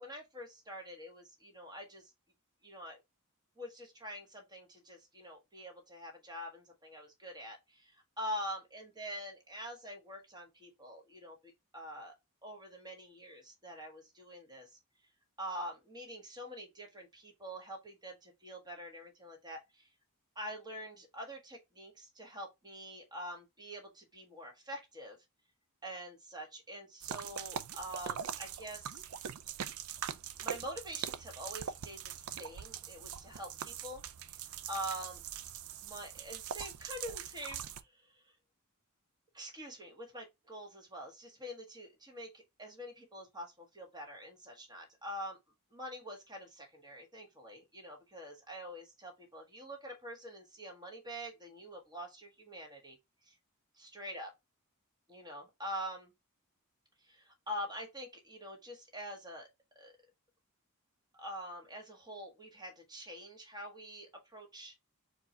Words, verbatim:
when I first started, it was, you know, I just, y- you know, I was just trying something to just, you know, be able to have a job and something I was good at. Um, and then as I worked on people, you know, be, uh, over the many years that I was doing this, um, meeting so many different people, helping them to feel better and everything like that, I learned other techniques to help me um, be able to be more effective and such. And so um, I guess my motivations have always stayed the same. It was to help people. Um, my and same kind of the same. Excuse me, with my goals as well. It's just mainly to to make as many people as possible feel better and such. Not um, money was kind of secondary, thankfully. You know, because I always tell people if you look at a person and see a money bag, then you have lost your humanity. Straight up. You know. Um, um, I think you know just as a um, as a whole, we've had to change how we approach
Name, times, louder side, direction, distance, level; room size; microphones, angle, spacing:
voice 1, 0.0-2.1 2.6-3.0 3.6-12.1 12.4-14.8 15.4-19.9 20.3-25.2 25.8-29.0 30.4-34.4 34.7-35.2 35.9-38.2 39.3-45.4 45.7-53.0 53.2-53.4 53.7-54.3 55.1-56.1 57.0-59.5 59.7-59.9 61.2-64.7, equal, 20° right, 1.5 m, -45 dB
sound 1, 27.0-37.8, right 8 dB, 85° right, 0.4 m, -42 dB
4.4 x 2.8 x 4.2 m
head